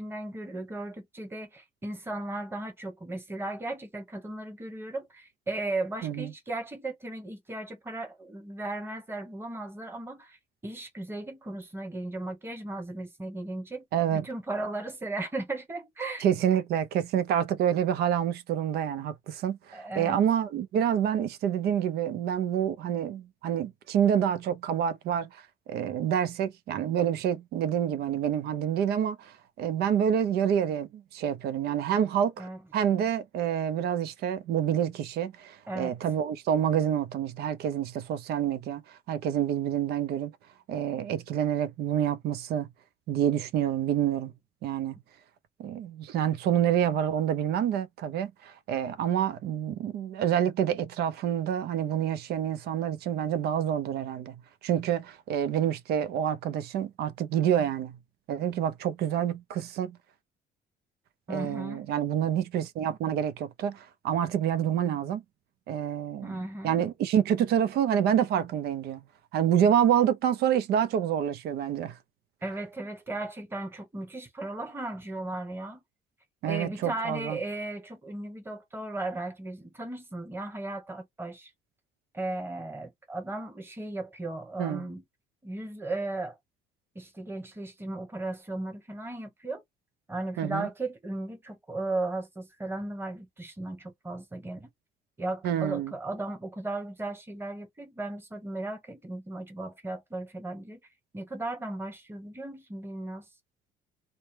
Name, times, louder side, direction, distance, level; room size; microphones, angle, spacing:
voice 1, 0.0-10.4 10.6-13.8 14.1-16.3 19.7-20.2 32.4-32.6 35.7-35.9 61.3-61.8 66.2-66.8 72.4-75.8 76.5-81.5 82.1-85.0 85.4-86.4 86.9-89.6 90.1-94.7 95.2-100.8 101.1-103.3, right 2 dB, 15° right, 1.2 m, -36 dB
voice 2, 13.9-14.3 16.2-25.4 25.7-40.3 40.7-42.7 43.1-44.3 44.6-45.0 45.6-54.4 54.6-58.0 58.3-60.0 61.3-65.2 65.7-66.3 66.6-69.1 69.3-72.0 76.4-77.4 84.6-84.9 90.4-90.7 95.4-95.9, right 9 dB, 70° right, 0.6 m, -27 dB
4.1 x 2.1 x 3.3 m
cardioid pair, 110°, 17 cm